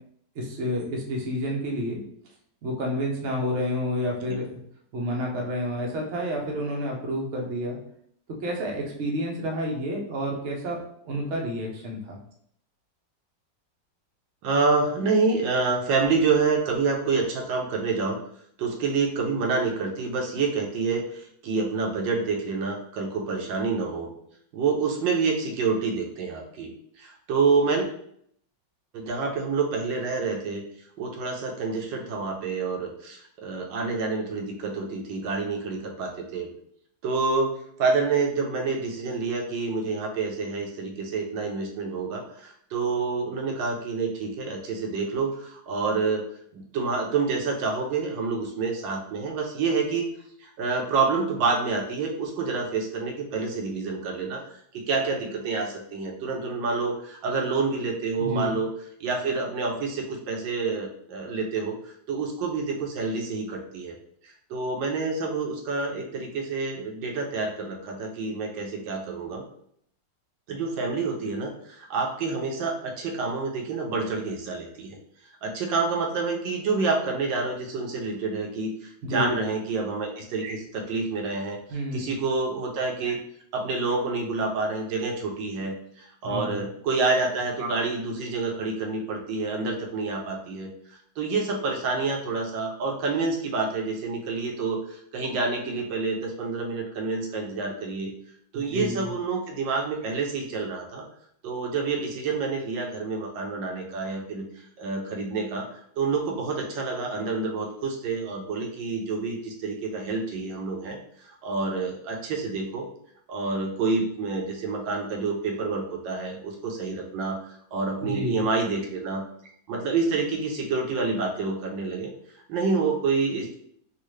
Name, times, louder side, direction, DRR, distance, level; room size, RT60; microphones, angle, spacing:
voice 1, 0.3-2.0 2.6-4.6 4.9-7.8 8.4-10.8 11.0-12.2 58.2-58.5 79.0-79.3 81.7-82.1 86.3-86.6 98.5-99.1 118.0-118.4, equal, 55° right, 0 dB, 0.7 m, -29 dB
voice 2, 14.4-18.2 18.6-24.1 24.5-26.7 27.0-27.9 28.9-30.6 31.0-36.5 37.0-37.5 37.8-46.2 46.5-50.1 50.4-58.7 59.0-64.0 64.2-69.4 70.5-75.0 75.4-81.6 81.9-83.2 83.5-90.7 91.2-98.1 98.5-101.0 101.4-104.5 104.8-112.9 113.3-119.2 119.7-122.1 122.5-123.6, right 4 dB, 80° right, 1 dB, 1.4 m, -28 dB
3.6 x 2.4 x 3.1 m, 0.67 s
omnidirectional pair, 2.0 m